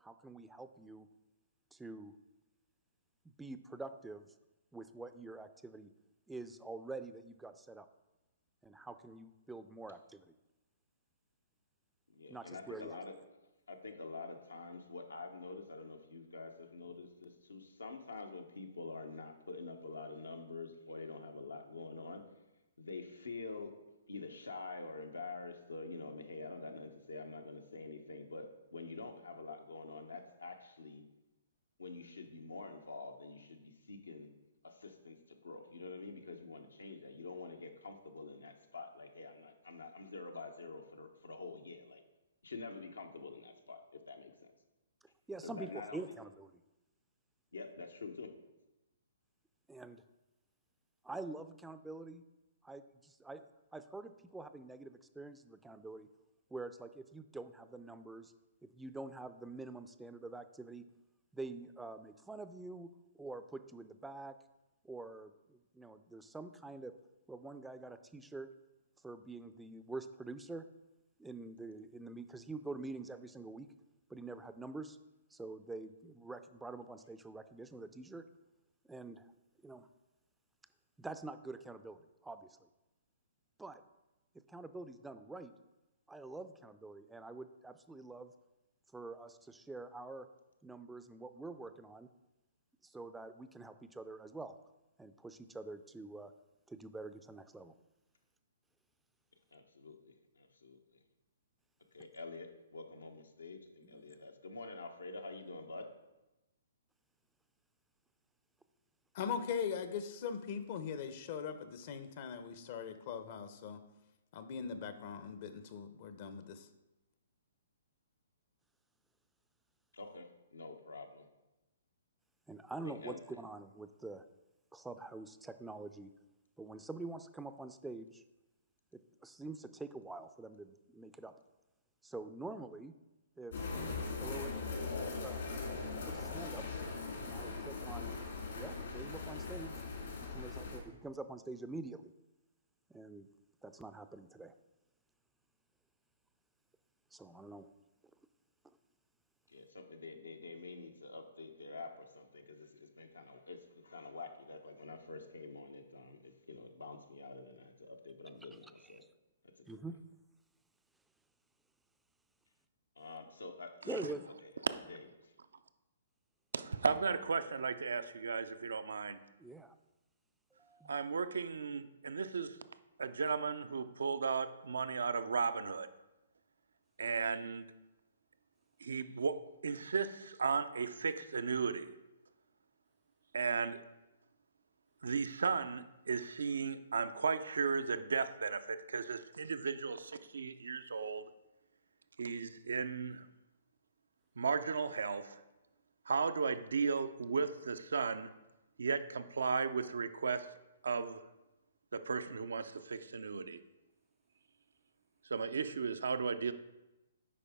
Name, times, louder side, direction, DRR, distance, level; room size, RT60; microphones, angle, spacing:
voice 1, 0.0-1.1 1.7-2.1 3.2-4.3 4.7-5.9 6.3-7.9 8.6-10.4 12.3-13.0 45.3-46.6 49.7-50.0 51.0-52.2 52.6-53.4 53.7-56.1 56.5-58.3 58.6-60.9 61.3-64.3 64.8-66.9 67.3-68.5 69.0-70.7 71.2-73.7 74.1-75.0 75.3-78.3 78.9-79.3 79.6-79.9 81.0-82.7 83.6-83.8 84.5-85.5 86.1-88.3 88.9-90.3 90.6-92.1 92.8-94.5 95.0-96.3 96.7-97.7 103.8-104.1 122.5-124.2 124.7-126.1 126.6-128.2 128.9-131.3 132.0-132.9 133.4-133.6 134.2-134.5 135.1-135.6 136.0-136.7 137.2-138.2 138.5-139.7 140.3-142.1 142.9-143.3 143.6-144.5 147.1-147.7 158.9-159.0 159.7-160.0 163.9-164.2 169.4-169.7 170.5-171.0, right 2 dB, 5° right, 10 dB, 0.4 m, -46 dB
voice 2, 12.1-13.2 13.7-22.3 22.8-23.8 24.1-31.0 31.8-34.3 34.6-42.0 42.4-44.5 45.4-46.1 47.5-48.3 99.5-101.0 101.9-105.9 119.9-121.3 122.8-123.2 149.5-159.0 159.7-159.8 163.0-164.2 164.4-164.5 164.9-165.0, left 3 dB, 85° left, 5 dB, 0.8 m, -47 dB
voice 3, 109.1-113.8 114.3-116.7, left 6 dB, 45° left, 10 dB, 0.6 m, -40 dB
sound 1, 133.5-140.8, left 4 dB, 70° left, 1.8 m, -40 dB
voice 4, 166.5-169.2 170.9-172.6 173.0-175.9 177.0-177.7 178.8-181.9 183.3-183.8 185.0-191.2 192.2-193.3 194.4-195.4 196.1-198.3 198.8-200.5 200.8-201.3 201.9-203.6 205.3-206.5, right 5 dB, 75° right, 12 dB, 0.4 m, -35 dB
8.4 x 5.0 x 3.6 m, 1.0 s
hypercardioid pair, 130°, 0 cm